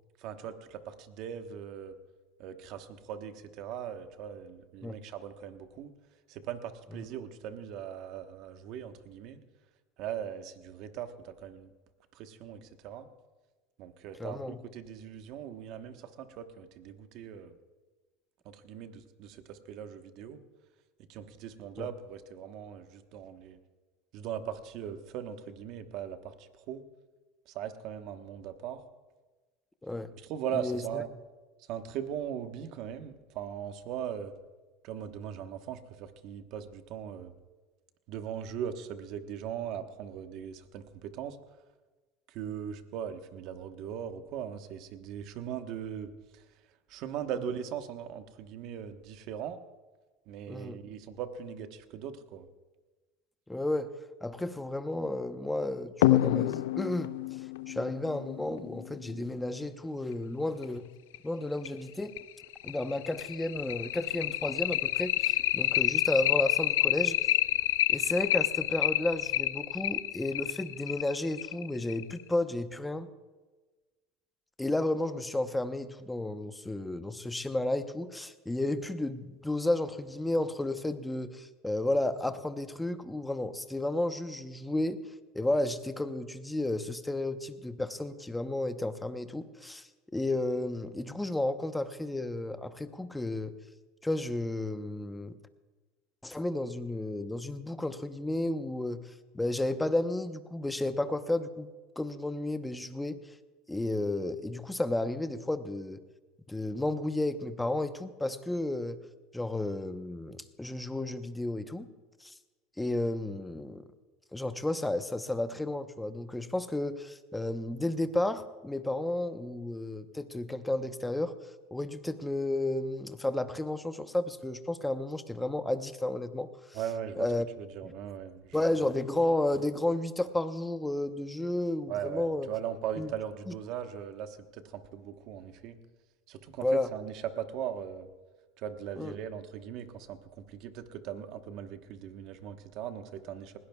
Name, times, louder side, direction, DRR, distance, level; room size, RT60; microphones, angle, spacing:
voice 1, 0.2-2.0 2.4-5.9 6.3-9.4 10.0-11.7 12.1-13.1 13.8-17.5 18.4-20.4 21.1-23.6 24.1-26.8 27.5-28.8 30.2-31.1 31.7-34.3 34.8-37.3 38.1-41.4 42.3-46.4 46.9-49.6 50.3-52.5 126.7-127.3 127.6-128.6 131.9-135.8 136.3-138.1 138.6-143.5, right 9 dB, 60° right, 8 dB, 1.1 m, -39 dB
voice 2, 14.2-14.6 21.8-21.9 29.8-30.1 30.5-31.0 50.5-50.8 53.5-53.9 54.2-60.9 61.2-62.1 62.6-67.2 67.9-73.1 74.6-85.0 85.3-93.5 94.0-95.4 96.2-101.7 102.0-103.4 103.7-106.0 106.5-109.0 109.3-111.9 112.2-112.3 112.8-113.9 114.3-121.3 121.7-126.8 127.2-127.5 128.5-132.5 133.0-133.1 133.5-133.6 136.6-136.9 139.0-139.2, left 1 dB, 5° left, 9 dB, 0.9 m, -32 dB
sound 1, 56.0-59.2 60.6-60.7 61.1-61.2 61.7-61.8 62.2-72.2, left 15 dB, 85° left, 0.3 m, -28 dB
20.0 x 17.0 x 2.3 m, 1.3 s
supercardioid pair, 110°, 0 cm